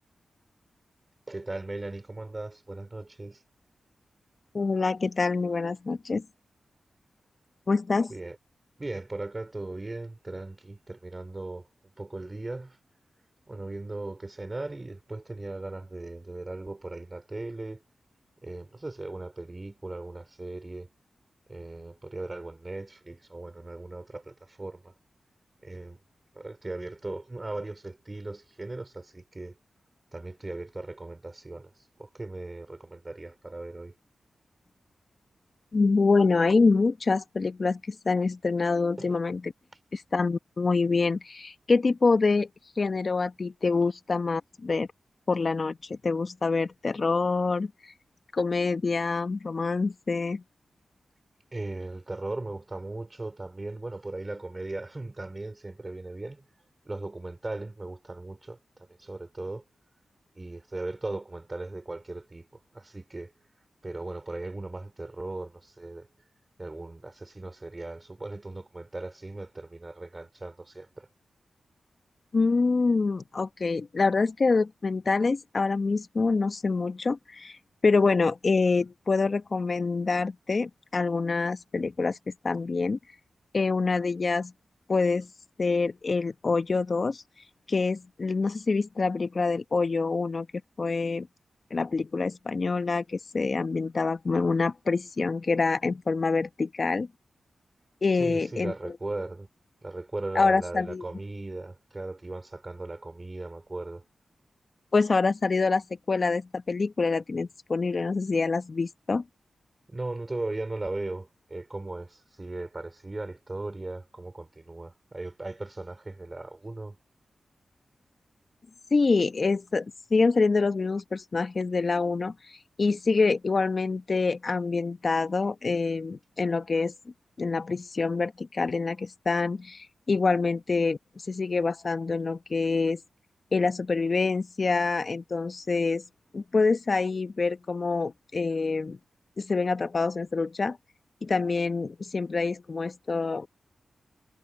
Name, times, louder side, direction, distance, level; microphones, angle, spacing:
voice 1, 1.3-3.4 8.1-8.4 8.8-11.7 12.0-12.8 13.5-17.8 18.4-20.9 21.5-24.9 25.6-26.0 26.3-29.6 30.1-31.7 32.0-34.0 39.0-39.2 51.5-56.4 56.8-59.6 60.3-62.5 62.7-63.3 63.8-66.1 66.6-71.1 98.2-99.5 99.8-104.0 109.9-117.0, right 2 dB, 30° right, 4.9 m, -38 dB
voice 2, 4.5-6.2 7.7-8.1 35.7-39.5 39.9-42.5 42.8-44.9 45.3-47.9 48.3-50.4 72.3-77.6 77.8-83.0 83.5-84.5 84.9-85.3 85.6-87.2 87.7-90.5 90.8-91.3 91.7-97.1 98.0-98.7 100.3-101.0 104.9-109.2 118.9-126.9 127.4-133.0 133.5-136.0 136.3-139.0 139.4-140.8 141.2-143.5, left 4 dB, 55° left, 1.2 m, -26 dB
cardioid pair, 40°, 0 cm